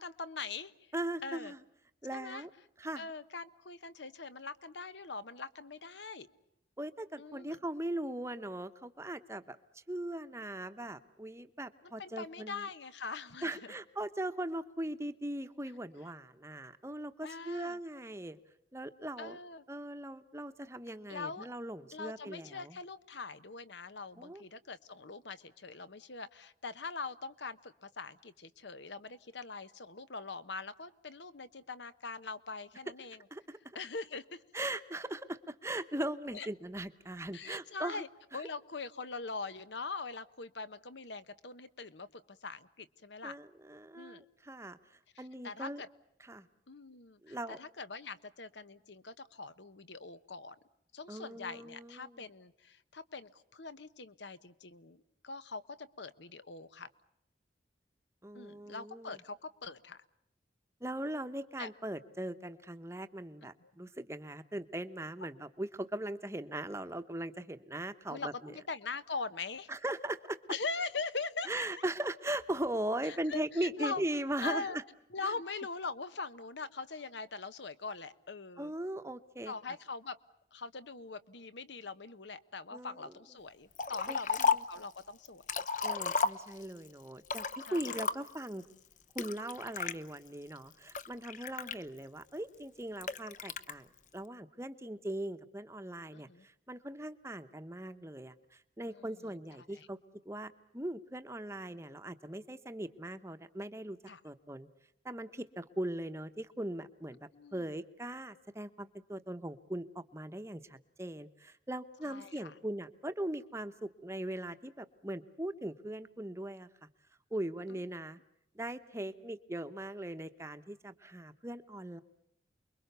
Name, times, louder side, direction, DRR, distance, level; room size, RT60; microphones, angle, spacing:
voice 1, 0.0-0.9 1.2-1.5 2.1-2.4 3.0-6.3 7.2-7.6 11.8-13.7 17.2-17.8 19.2-19.6 21.1-21.5 21.9-33.3 33.7-34.4 36.3-36.5 37.3-38.1 38.3-43.3 43.9-44.2 45.1-45.9 46.7-50.5 50.9-56.9 58.3-60.0 61.6-61.7 63.6-63.7 65.2-65.3 68.1-69.7 70.5-71.7 73.0-74.0 74.4-74.8 75.1-78.7 79.5-80.2 80.5-85.6 87.7-88.0 96.1-96.4 98.9-99.4 99.7-99.9 104.1-104.2 107.3-107.7 112.0-112.5 117.7-117.9, left 4 dB, 70° left, 14 dB, 1.1 m, -42 dB
voice 2, 0.9-1.6 2.0-2.5 2.8-3.1 6.8-12.6 13.4-18.4 18.7-19.4 19.7-22.8 24.2-24.4 33.3-33.6 34.5-38.0 43.2-44.8 45.2-45.8 46.2-46.5 47.2-47.6 51.1-52.2 58.2-59.2 60.8-68.3 69.7-70.4 71.5-74.8 75.2-75.3 78.6-79.5 82.7-83.1 84.1-84.6 85.8-88.6 89.1-93.9 94.1-100.0 100.2-104.0 104.2-104.7 105.0-116.7 117.3-118.2 118.5-122.0, right 1 dB, 15° right, 10 dB, 0.9 m, -40 dB
Liquid, 83.8-84.8 85.3-86.8 87.2-88.5 89.2-90.0 90.6-92.2 93.0-93.7, left 5 dB, 40° left, 0.9 m, -33 dB
29.0 x 22.5 x 6.9 m, 0.77 s
head